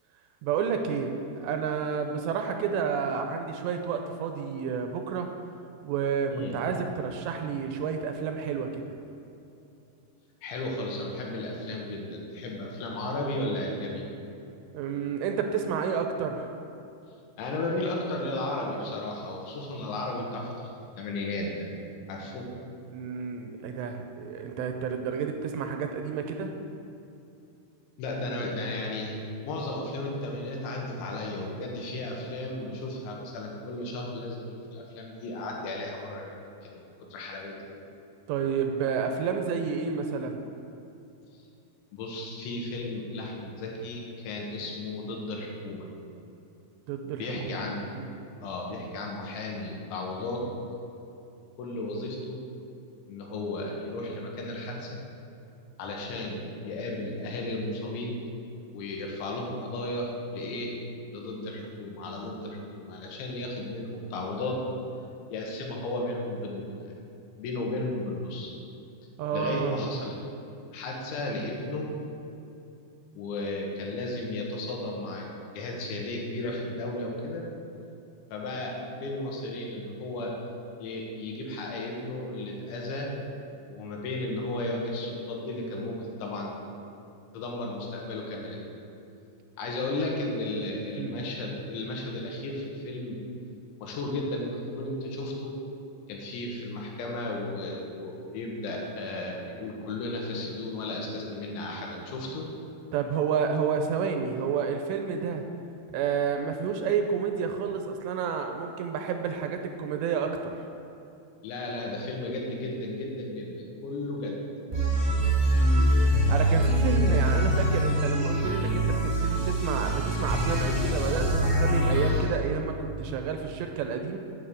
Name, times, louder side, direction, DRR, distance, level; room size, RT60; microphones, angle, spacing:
voice 1, 0.4-5.3 5.8-8.9 14.7-16.5 22.9-26.5 38.3-40.4 46.9-47.7 48.0-48.1 69.2-69.9 91.0-91.2 102.9-105.4 105.9-110.6 115.6-124.2, right 6 dB, 80° right, 5 dB, 2.7 m, -30 dB
voice 2, 10.4-14.1 17.4-21.7 22.1-22.5 28.0-29.2 29.4-37.5 41.9-45.9 47.2-47.9 48.4-50.4 51.6-52.4 53.1-55.0 55.8-58.2 58.7-60.7 61.1-64.6 65.3-66.6 67.4-68.5 69.3-70.2 70.7-71.9 73.2-77.5 78.3-80.3 80.8-83.1 83.7-86.5 87.3-88.6 89.6-93.2 93.8-95.5 96.1-102.5 111.4-114.4, left 2 dB, 85° left, -1 dB, 3.8 m, -34 dB
sound 1, 114.7-122.3, right 1 dB, 15° right, 1.8 m, -24 dB
9.9 x 5.5 x 8.3 m, 2.8 s
omnidirectional pair, 5.2 m